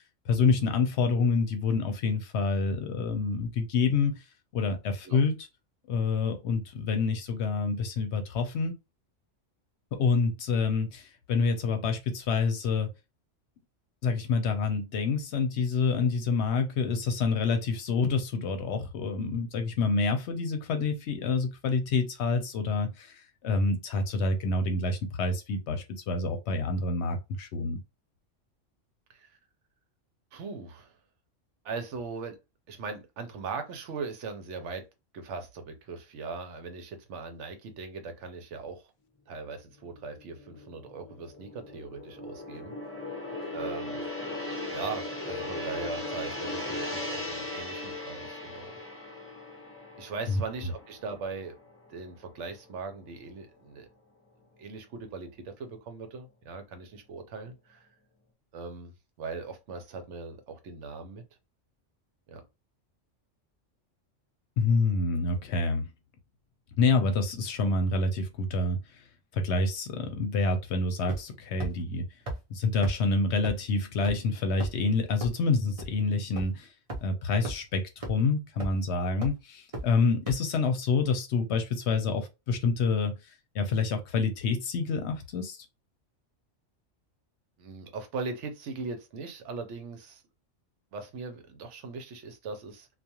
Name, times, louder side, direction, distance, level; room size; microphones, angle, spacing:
voice 1, 0.3-4.2 4.5-5.5 5.9-8.7 9.9-12.9 14.0-27.8 50.3-50.4 64.6-65.8 66.8-69.0 69.3-72.0 72.5-76.7 77.0-83.1 83.5-85.7, left 4 dB, 70° left, 0.8 m, -27 dB
voice 2, 30.3-30.9 31.6-32.4 32.7-34.8 35.1-38.9 39.3-42.7 43.5-44.0 44.7-48.7 50.0-51.5 51.9-53.9 54.6-57.9 58.5-61.2 62.3-62.4 87.6-90.2 90.9-92.9, right 4 dB, 75° right, 0.9 m, -39 dB
Gong, 39.8-52.3 52.6-52.9, left 2 dB, 15° left, 0.5 m, -38 dB
sound 1, 71.1-71.3 71.6-71.7 72.3-72.4 72.8-72.9 73.4-73.5 74.0-74.1 74.6-74.8 75.2-75.3 75.8-75.9 76.4-76.5 76.9-77.0 77.4-77.5 78.0-78.1 78.6-78.8 79.2-79.3 79.7-79.8 80.3-80.4, right 1 dB, 35° right, 0.6 m, -34 dB
2.4 x 2.2 x 2.8 m
omnidirectional pair, 1.3 m